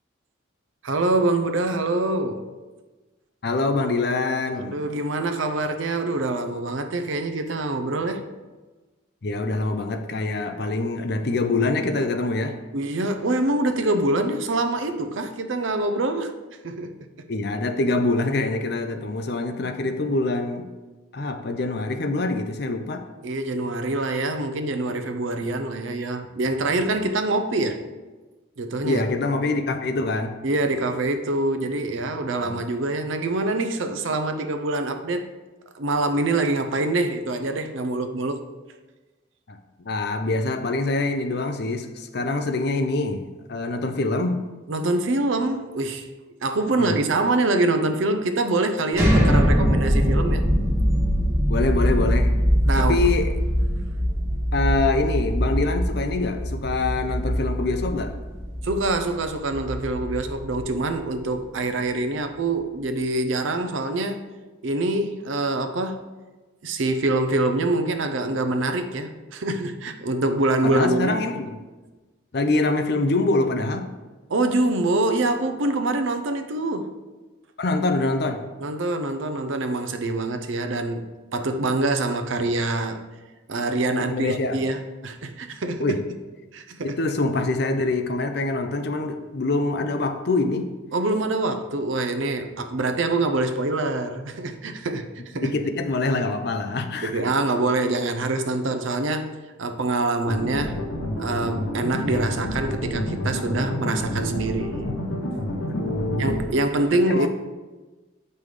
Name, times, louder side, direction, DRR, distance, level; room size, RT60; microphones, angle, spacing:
voice 1, 0.8-2.4 4.5-8.3 12.7-16.4 16.6-17.0 23.2-27.8 28.6-29.0 30.4-35.3 35.7-38.4 44.7-46.1 46.4-50.5 52.6-53.1 58.6-64.2 64.6-66.1 66.6-71.2 74.3-76.9 78.6-83.0 83.5-86.0 86.5-87.0 90.9-95.5 97.0-100.8 101.2-105.0 106.2-107.3, right 2 dB, 70° right, 8 dB, 0.6 m, -25 dB
voice 2, 3.4-4.8 9.2-12.6 17.3-20.7 21.1-23.0 28.8-30.3 32.4-32.6 39.5-39.6 39.8-44.4 46.8-47.0 51.5-52.4 52.8-53.3 54.5-58.1 70.6-71.6 72.3-73.9 77.6-78.4 83.9-84.6 85.8-86.0 86.8-90.7 95.3-97.2 105.7-106.5 106.9-107.3, left 2 dB, 50° left, 7 dB, 0.5 m, -25 dB
sound 1, 48.9-60.8, equal, 15° right, 1.4 m, -22 dB
Trippy Sequence, 100.2-106.4, left 1 dB, 80° left, 1.0 m, -29 dB
7.8 x 5.4 x 3.3 m, 1.2 s
head